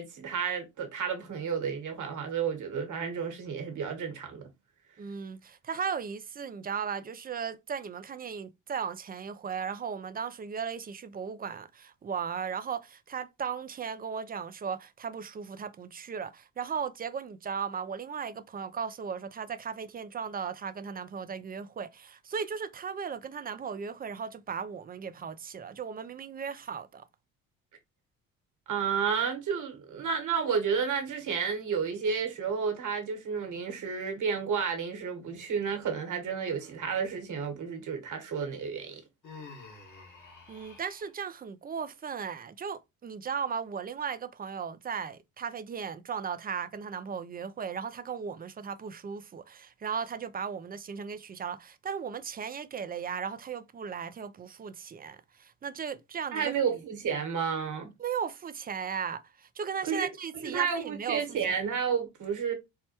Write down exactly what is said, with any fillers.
其他的他的朋友的一些坏话，所以我觉得发生这种事情也是比较正常的。嗯，他还有一次你知道吧，就是在你们看电影再往前一回，然后我们当时约了一起去博物馆玩儿，然后他当天跟我讲说他不舒服，他不去了，然后结果你知道吗？我另外一个朋友告诉我说她在咖啡店撞到了她跟她男朋友在约会，所以就是她为了跟她男朋友约会，然后就把我们给抛弃了，就我们明明约好的。啊，就那那我觉得那之前有一些时候他就是那种临时变卦，临时不去，那可能他真的有其他的事情，而不是就是他说的那个原因。嗯，但是这样很过分哎，就你知道吗？我另外一个朋友在咖啡店撞到她，跟她男朋友约会，然后她跟我们说她不舒服，然后她就把我们的行程给取消了，但是我们钱也给了呀，然后她又不来，她又不付钱，那这这样子就他还没有付钱吗？没有付钱呀，就跟她现在这一次一样，她他又不也没有付钱。缺钱，他又不是。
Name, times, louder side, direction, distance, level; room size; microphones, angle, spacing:
voice 1, 0.0-4.5 28.7-39.0 56.3-57.9 59.9-60.1 60.3-62.5, right 6 dB, 50° right, 1.3 m, -31 dB
voice 2, 5.0-27.1 40.5-56.5 58.0-61.5, right 6 dB, 25° right, 0.5 m, -36 dB
Human voice, 39.2-41.1, left 4 dB, 55° left, 1.6 m, -49 dB
4.5 x 2.1 x 2.9 m
supercardioid pair, 65°, 38 cm